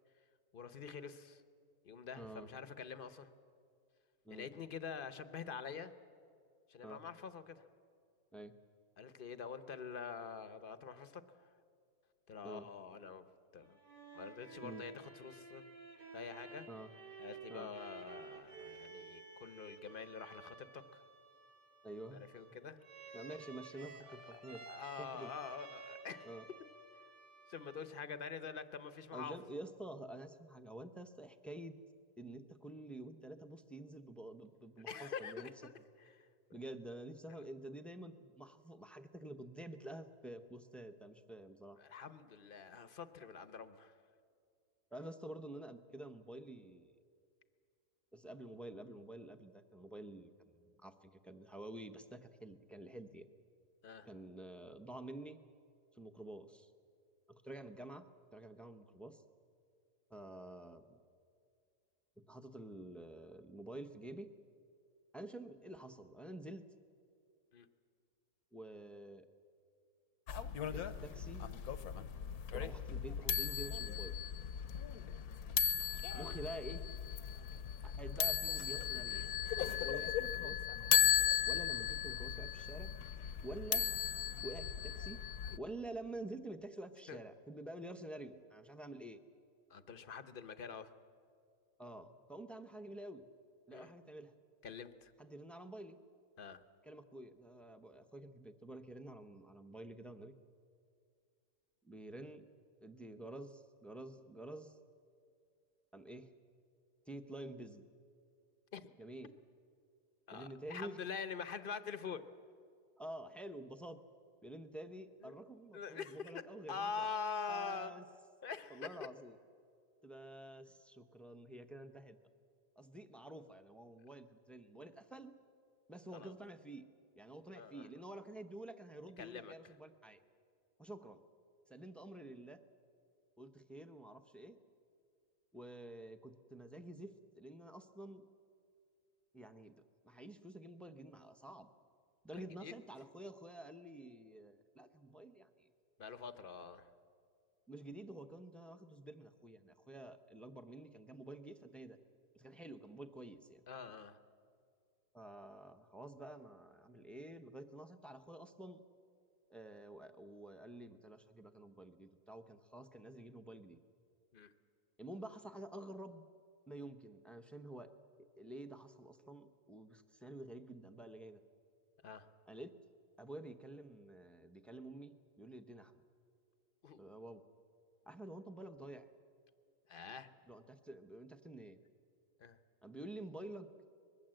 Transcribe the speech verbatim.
ورصيدي خلص يوم ده، فمش اه. عارف اكلمها اصلا. مم. لقيتني كده شبهت عليا عشان ابقى اه. محفظه وكده. ايوه. قالت لي ايه ده، وانت اللي ضغطت محفظتك؟ قلت لها اه اه اه انا كنت. ما رضيتش برضه هي مم. تاخد فلوس في اي حاجه. اه. قالت لي اه. بقى يعني كل الجمال اللي راح لخطيبتك، مش ايوه. عارف ايه وكده. ما ماشي، مشينا خطيبتك، ماشي اه خطيبتك. اه اه اه. عشان ما تقولش حاجه تانية تقول لك طب ما فيش انا مش عارف يا محافظ. اسطى، انا عايز افهم حاجه. هو انت يا اسطى ايه حكايه ان انت كل يومين ثلاثه بوست ينزل بب- ب- بمحفظتك ده؟ نفسي افهم بجد. انا نفسي افهم انت دي دايما محف... حاجتك اللي بتضيع بتلاقيها في بوستات. انا مش فاهم بصراحه. الحمد لله سطر من عند ربنا. عارف يا اسطى برضه ان انا قبل كده موبايلي، بس قبل الموبايل قبل الموبايل اللي قبل ده، كان موبايل كان معفن كده، كان هواوي، بس ده كان حلم، كان الحلم يعني. اه كان آه، ضاع مني في الميكروباص. انا كنت راجع من الجامعه كنت راجع من الجامعه من الميكروباص. ف كنت حاطط ال- الموبايل في جيبي. انا مش فاهم ايه اللي حصل. انا نزلت مم. ولقيت You wanna do it? تاكسي Um, go for it, man. Ready? وروحت البيت رحت ايه جايب الموبايل. مخي بقى ايه، قاعد بقى في مليار سيناريو. هو وقع في الميكروباص، ولا لما نزلت من الميكروباص وقع في الشارع، ولا وقع في التاكسي، ولا لما نزلت من التاكسي وقع في الشارع. بيبقى مليار سيناريو، انا مش عارف اعمل ايه. انت مش محدد المكان اهو. اه، فقمت اعمل حاجه جميله قوي. لا، اول مم. حاجه تعملها كلمت. حد يرن على موبايلي. اه كلم اخويا ده، أبو- اخويا كان في البيت. طب لك يرن على على موبايلي كده والنبي. بيرن، ادي جرز جرز جرز. ام ايه، تيت لاين بيزي. جميل. اه يرن تاني. الحمد لله يعني ما حد معاه تليفون. اه حلو، انبسطت. بيرن تاني، الرقم المطلوب مغلق او غير متاح. اه بس والله العظيم. بس شكرا، هي كده انتهت بقى. قصدي معروفه يعني، هو موبايل انت بترن الموبايل اتقفل. بس هو كده خلاص. طمع فيه. يعني هو طمع اه فيه، اه لان هو لو كان هيديهولك كان هيرد يقول لك ايه يا باشا، يكلمك. الموبايل معايا. فشكرا. سلمت امري لله. قلت خير وما اعرفش ايه. وكنت مزاجي زفت، لان انا اصلا يعني ب- معيش فلوس اجيب موبايل جديد، مع صعب. لدرجه ان انا صعبت جديد. على اخويا. اخويا قال لي لا، كان موبايل يعني بقاله فترة اه. مش جديد. هو كان ده واخده سبير من اخويا. يعني اخويا اللي اكبر مني كان جاب موبايل جديد فاداني ده. بس كان حلو، كان موبايل كويس يعني. اه اه فخلاص بقى، ما اعمل ايه لغايه ان انا صعبت على اخويا اصلا. آه و- وقال لي ما تقلقش، هجيب لك انا موبايل جديد وبتاع. وكان خلاص كان نازل يجيب موبايل جديد. مم. المهم بقى حصل حاجه اغرب ما يمكن. انا مش فاهم هو ليه ده حصل اصلا. وسيناريو غريب جدا بقى اللي جاي ده. اه انا لقيت ابويا بيكلم آه، بيكلم امي، بيقول لي اديني احمد. يا بابا، احمد هو انت موبايلك ضايع؟ اه لا، انت عرفت انت عرفت منين؟ آه. بيقول لي موبايلك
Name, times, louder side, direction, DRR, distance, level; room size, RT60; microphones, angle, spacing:
voice 1, 0.5-1.4 1.8-3.3 4.3-5.9 6.7-7.6 9.0-11.2 12.3-13.3 13.5-13.8 14.1-15.6 16.1-16.7 17.2-21.0 22.1-23.2 24.3-26.3 27.5-29.4 34.9-35.7 36.0-36.3 41.8-44.0 53.8-54.1 67.5-67.7 76.0-76.3 87.1-87.2 89.7-90.9 93.7-93.9 94.6-95.1 96.4-96.6 108.7-108.9 110.3-112.2 115.2-115.3 115.7-116.4 116.7-117.9 118.4-119.1 126.1-126.3 127.5-127.9 129.2-129.5 142.4-142.7 146.0-146.9 153.7-154.2 164.3-164.5 172.0-172.3 176.8-177.0 179.9-180.3 182.4-182.6, left 6 dB, 40° left, 12 dB, 0.9 m, -46 dB
voice 2, 2.2-2.5 4.2-4.5 6.8-7.0 8.3-8.6 12.4-12.7 14.6-14.9 16.7-16.9 17.5-17.7 21.8-22.2 23.1-24.7 25.0-25.3 26.2-26.5 29.1-31.7 32.2-35.7 36.5-41.8 44.9-46.9 48.1-53.3 54.0-55.4 55.9-56.7 57.3-58.1 58.3-59.2 60.1-61.0 62.2-64.3 65.1-66.6 68.5-69.2 70.6-71.5 72.5-74.2 76.1-76.8 77.8-79.3 79.7-80.7 81.4-82.9 83.4-83.9 84.4-85.2 85.6-89.2 91.8-93.3 93.7-94.3 95.2-96.0 96.8-100.3 101.8-102.4 102.8-104.8 105.9-106.3 107.1-107.9 109.0-109.3 110.3-111.0 113.0-114.0 114.4-117.1 117.5-118.0 118.7-119.4 120.0-122.2 122.8-125.3 125.9-126.9 127.1-130.2 130.8-131.2 131.7-132.6 133.4-134.6 135.5-138.2 139.3-141.7 142.2-145.7 147.7-152.0 152.3-153.6 155.1-158.8 159.5-163.8 165.0-166.2 166.7-167.9 168.4-171.4 172.5-172.7 173.2-176.0 177.0-177.4 178.1-179.1 180.5-181.8 182.8-183.7, right 1 dB, ahead, 8 dB, 0.5 m, -50 dB
sound 1, 13.6-28.2, right 3 dB, 90° right, 3.1 m, -54 dB
sound 2, 70.3-85.6, left 9 dB, 65° left, 1.3 m, -36 dB
24.5 x 21.0 x 7.7 m, 2.3 s
omnidirectional pair, 1.8 m